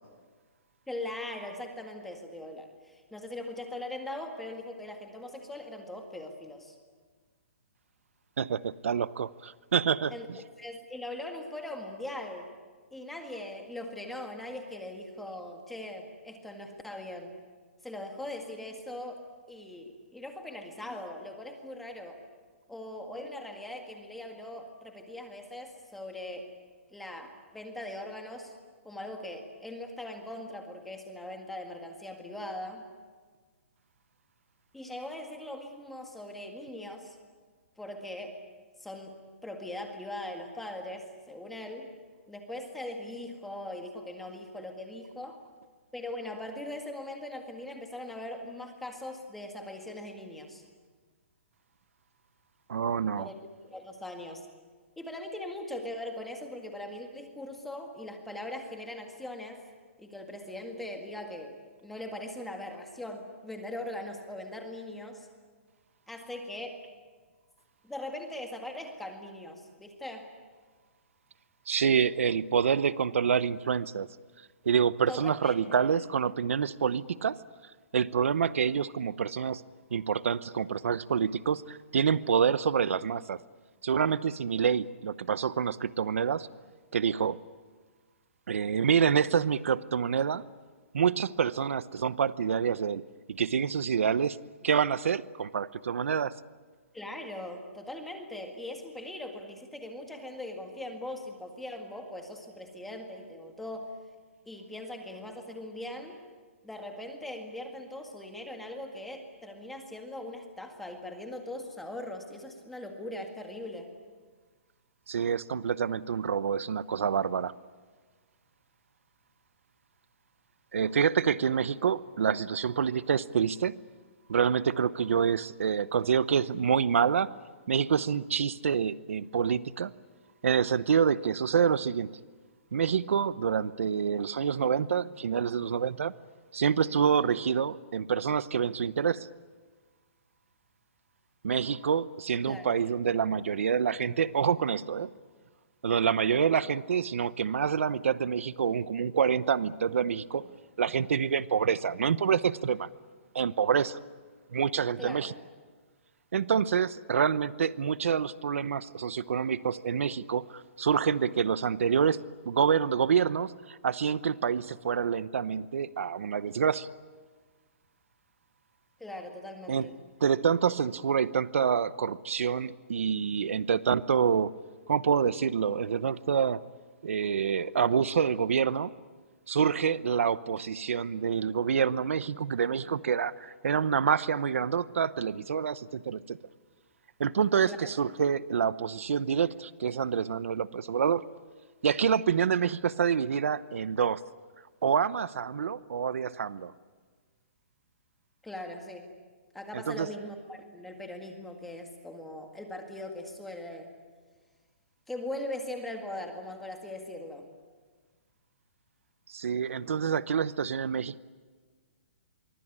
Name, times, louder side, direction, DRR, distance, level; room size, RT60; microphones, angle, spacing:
voice 1, 0.9-6.8 10.1-12.5 12.9-17.4 17.8-22.2 22.7-26.5 26.9-28.5 28.8-32.8 34.7-37.2 37.8-38.4 38.8-41.9 42.3-45.4 45.9-50.6 53.2-53.3 53.7-54.5 55.0-59.6 60.0-65.3 66.1-66.8 67.8-70.3 75.1-75.6 96.9-103.9 104.5-106.2 106.6-113.9 142.5-142.7 155.0-155.3 169.0-169.9 187.6-187.8 198.4-199.1 199.5-203.9 205.1-207.5, left 1 dB, ahead, 3 dB, 1.8 m, -40 dB
voice 2, 8.4-10.1 52.7-53.3 71.7-74.1 74.6-77.4 77.9-79.6 79.9-83.4 83.8-86.5 86.9-87.4 88.5-90.4 90.9-93.0 93.3-94.4 94.6-96.3 115.1-117.5 120.7-123.8 124.3-127.3 127.7-130.0 130.4-132.1 132.7-136.1 136.5-139.3 141.4-145.1 145.8-150.5 150.8-152.9 153.3-154.0 154.5-155.3 156.3-166.9 169.7-169.9 170.2-174.5 174.9-176.6 177.0-178.9 179.5-186.4 187.2-191.2 191.8-194.2 194.8-196.7 199.7-200.1 209.3-211.2, right 7 dB, 75° right, 18 dB, 0.8 m, -27 dB
24.5 x 24.0 x 9.8 m, 1.5 s
hypercardioid pair, 175°, 7 cm